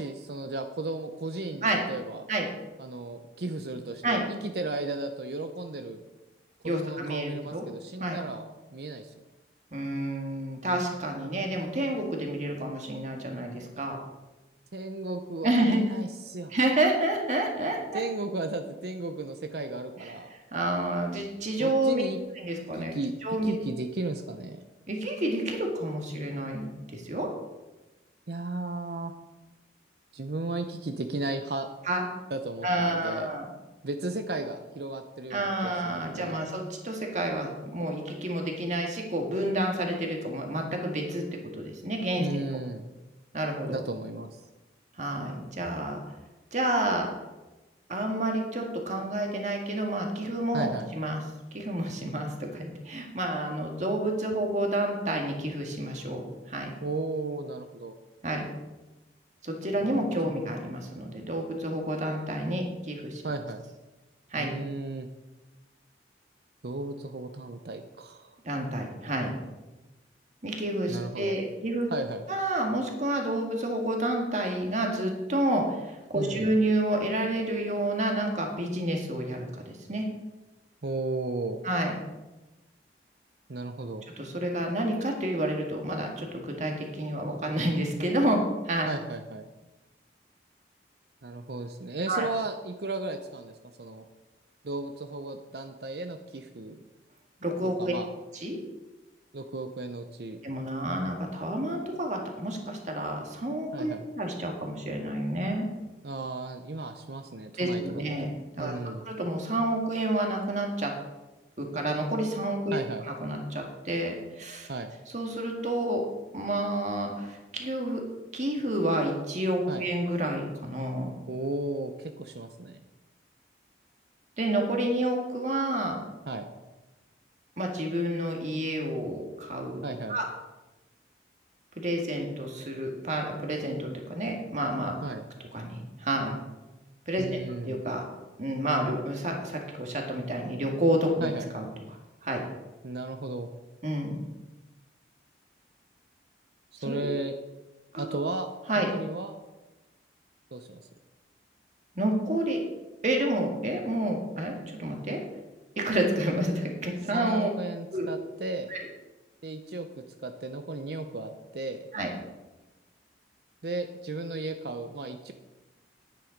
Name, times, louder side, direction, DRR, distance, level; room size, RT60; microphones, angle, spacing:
voice 1, 0.0-2.2 2.8-6.0 6.6-9.1 14.7-16.6 17.9-20.3 21.6-22.2 22.6-23.1 23.4-24.6 28.3-29.1 30.1-31.7 32.3-33.3 33.8-36.5 42.2-42.8 43.7-44.4 50.5-50.9 56.8-57.9 59.8-60.4 63.2-63.6 64.4-65.1 66.6-68.3 70.9-71.3 71.9-72.2 76.1-76.5 80.8-81.6 83.5-84.0 88.9-89.5 91.2-93.5 93.8-94.0 94.6-96.8 97.8-98.1 99.3-100.4 103.7-104.0 106.0-108.3 108.6-109.0 112.7-113.0 114.7-114.9 119.7-119.8 121.3-122.8 126.3-126.5 129.8-130.2 135.0-135.2 137.2-137.8 141.2-141.5 142.8-143.5 146.8-147.4 148.0-148.5 148.9-149.3 150.5-150.8 157.1-158.7 159.4-159.9 160.2-161.9 163.6-165.3, right 2 dB, 65° right, 7 dB, 0.7 m, -35 dB
voice 2, 6.6-7.6 8.0-8.2 9.7-14.0 15.4-15.8 16.5-18.0 20.3-22.0 22.4-23.0 23.2-23.5 24.9-27.3 31.9-32.0 32.6-33.5 35.3-41.2 41.5-42.3 43.3-43.8 45.0-46.0 46.5-47.1 47.9-51.2 51.5-56.7 58.2-58.5 59.4-63.2 64.3-64.5 68.4-69.4 70.4-71.9 72.3-80.1 81.6-81.9 84.2-88.9 92.1-92.3 97.4-97.9 98.3-98.6 100.4-105.7 107.6-108.3 108.6-108.7 109.1-110.9 111.6-112.8 113.2-114.7 115.1-116.0 116.3-118.0 118.3-121.2 124.4-126.0 127.6-129.8 130.1-130.2 131.8-134.9 135.5-136.4 137.1-137.4 137.7-138.0 138.4-141.7 142.2-142.4 143.8-144.2 146.9-147.0 147.9-148.2 148.7-148.9 152.0-152.6 153.0-155.2 155.8-157.5 157.9-158.1 158.7-158.8 161.9-162.1, right 1 dB, 40° right, 2 dB, 2.0 m, -29 dB
10.0 x 9.2 x 5.2 m, 1.1 s
head